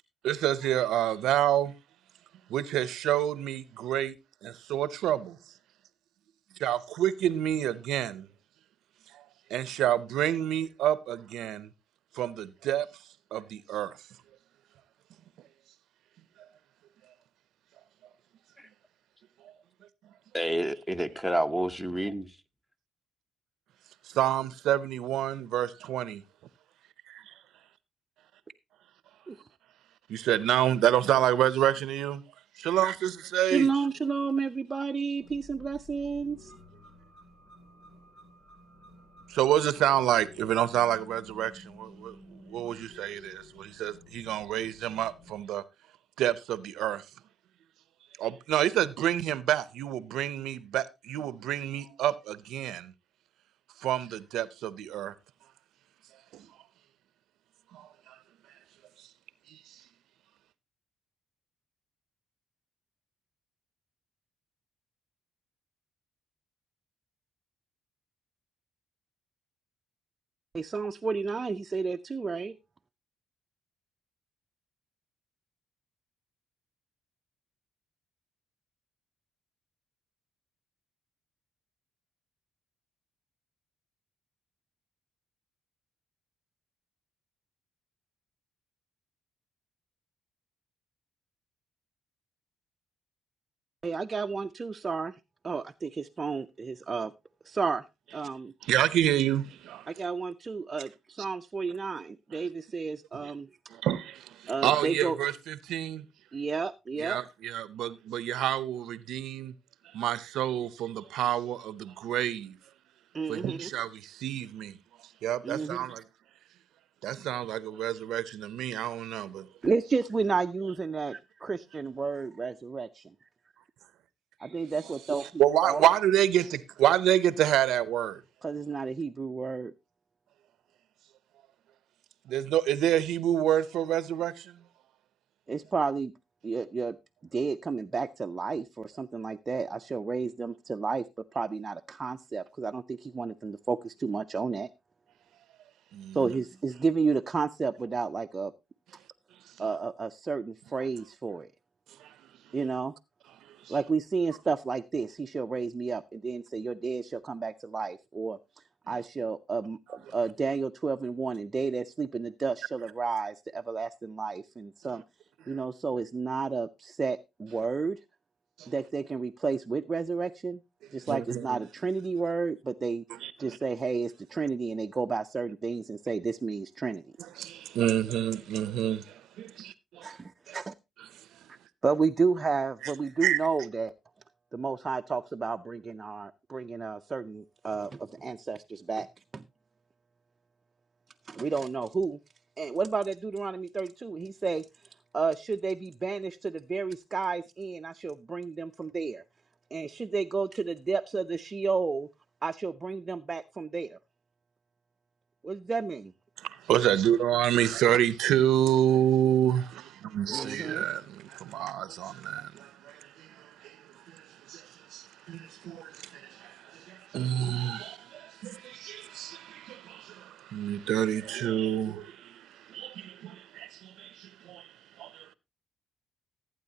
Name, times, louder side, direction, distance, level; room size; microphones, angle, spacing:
voice 1, 0.2-1.7 2.5-4.2 4.4-5.4 6.6-8.3 9.1-9.2 9.5-11.7 12.1-12.9 13.3-14.0 19.4-19.5 24.1-26.2 30.1-32.2 32.6-33.7 39.3-42.1 42.5-45.6 46.2-47.0 48.2-52.9 53.8-55.1 56.3-56.5 57.7-58.2 59.5-59.8 98.6-99.9 102.3-102.4 103.2-103.3 103.7-106.1 107.0-109.5 109.9-112.6 113.3-114.8 115.2-116.0 117.0-119.5 125.2-128.2 132.3-134.6 145.9-146.2 152.0-152.1 153.5-153.7 168.6-168.7 171.1-171.6 173.2-173.3 177.4-180.1 180.5-180.6 182.8-182.9 183.2-183.4 206.4-224.7 225.0-225.3, right 11 dB, 85° right, 0.6 m, -28 dB
voice 2, 20.3-22.3, right 1 dB, ahead, 0.8 m, -29 dB
voice 3, 33.5-36.5 70.5-72.6 93.8-95.2 95.4-97.1 97.4-97.8 98.1-98.5 99.9-103.5 104.5-105.2 106.3-107.2 113.1-113.7 115.4-115.9 119.6-123.1 124.4-125.8 128.4-129.7 135.5-136.1 136.4-137.0 137.3-141.1 141.3-144.7 146.1-148.5 149.6-151.5 152.5-152.9 153.7-158.4 158.9-165.0 165.5-168.0 168.7-170.6 170.9-173.0 173.4-177.0 180.0-180.7 181.8-183.9 184.5-189.1 189.3-189.4 191.2-192.2 192.6-199.2 199.7-202.1 202.4-204.0 205.4-206.1 210.3-210.8, right 5 dB, 35° right, 0.5 m, -31 dB
sound 1, 35.2-45.4, left 1 dB, 85° left, 5.6 m, -53 dB
15.0 x 8.9 x 2.8 m
cardioid pair, 90°, 0 cm